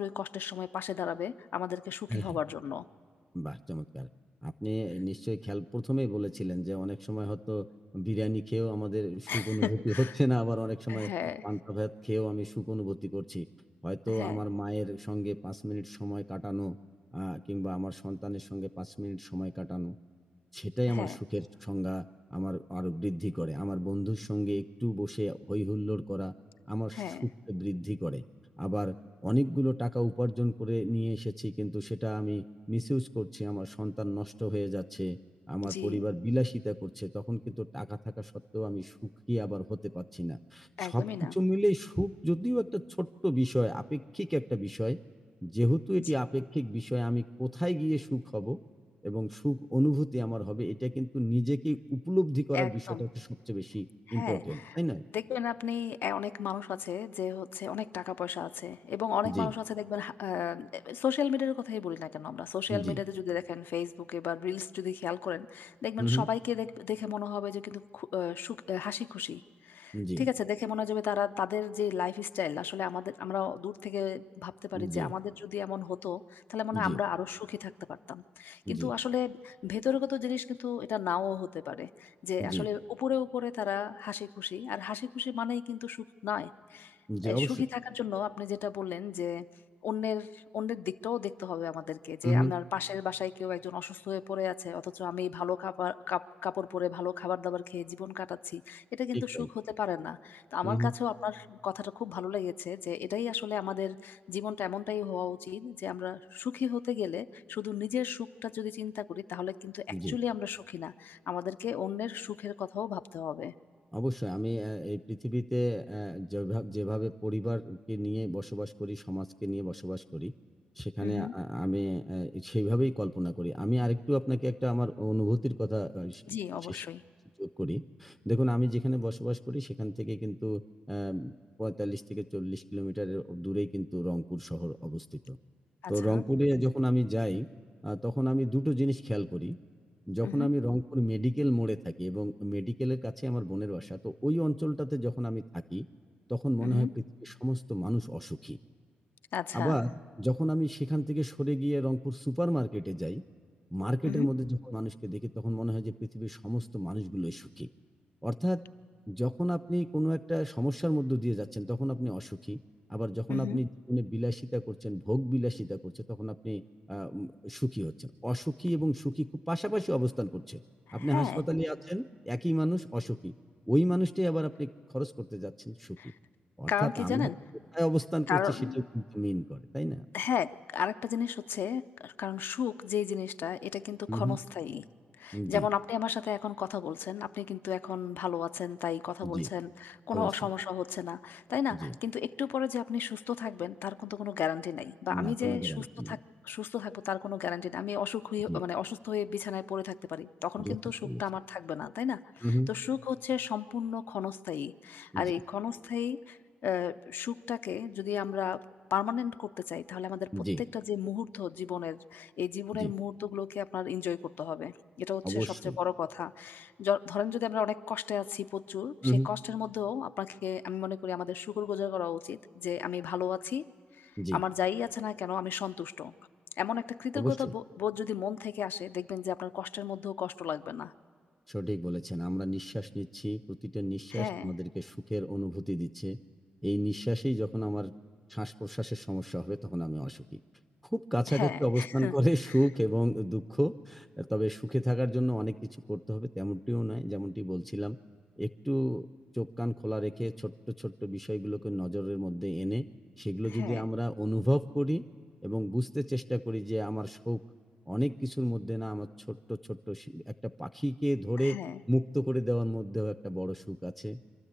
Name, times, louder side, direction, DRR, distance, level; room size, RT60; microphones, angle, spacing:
voice 1, 0.0-2.9 9.3-10.1 10.9-11.4 14.1-14.4 20.9-21.2 26.9-27.3 35.6-36.1 40.8-41.4 52.5-53.0 54.1-54.7 55.1-86.9 87.2-89.5 89.8-113.5 121.0-121.3 126.3-127.0 135.8-136.2 140.2-140.5 146.6-146.9 149.3-149.8 154.0-154.3 163.3-163.6 170.9-171.4 176.0-176.1 176.7-177.4 178.3-178.8 180.1-184.9 185.2-196.2 196.4-208.6 208.9-210.3 210.6-223.6 224.0-226.1 226.6-230.9 234.1-234.5 241.3-242.1 253.4-253.9 261.4-261.8, left 9 dB, 85° left, 12 dB, 0.5 m, -34 dB
voice 2, 3.3-4.1 4.4-7.7 7.9-11.1 11.4-13.5 13.8-16.8 17.1-20.0 20.5-22.0 22.3-26.3 26.7-28.2 28.6-29.0 29.2-35.2 35.5-41.0 41.3-45.0 45.4-48.6 49.0-55.0 59.2-59.5 62.7-63.0 66.0-66.3 69.9-70.3 74.7-75.1 76.7-77.0 78.7-78.9 82.4-82.7 87.1-87.6 92.2-92.5 99.1-99.5 100.6-100.9 109.9-110.2 113.9-120.3 120.8-126.2 126.7-126.8 127.4-130.6 130.9-135.4 135.9-137.5 137.8-139.6 140.1-145.9 146.3-148.6 149.5-153.2 153.7-157.7 158.2-158.6 159.1-162.6 162.9-166.6 166.9-170.6 170.9-173.3 173.7-176.1 176.6-177.3 177.7-180.1 184.1-184.4 185.3-185.7 189.2-189.5 190.1-190.3 191.7-191.9 195.1-196.2 198.5-198.6 200.6-200.8 201.0-201.2 202.4-202.7 205.1-205.3 210.3-210.6 212.7-212.9 215.2-215.8 219.0-219.3 224.2-224.4 227.1-227.5 231.5-236.2 236.6-237.9 238.3-240.4 240.9-248.0 248.4-249.1 249.3-250.5 250.8-252.9 253.2-255.0 255.4-257.4 257.9-261.6 261.9-264.2, equal, ahead, 10 dB, 0.4 m, -32 dB
25.5 x 12.5 x 8.1 m, 2.1 s
cardioid pair, 90°, 4 cm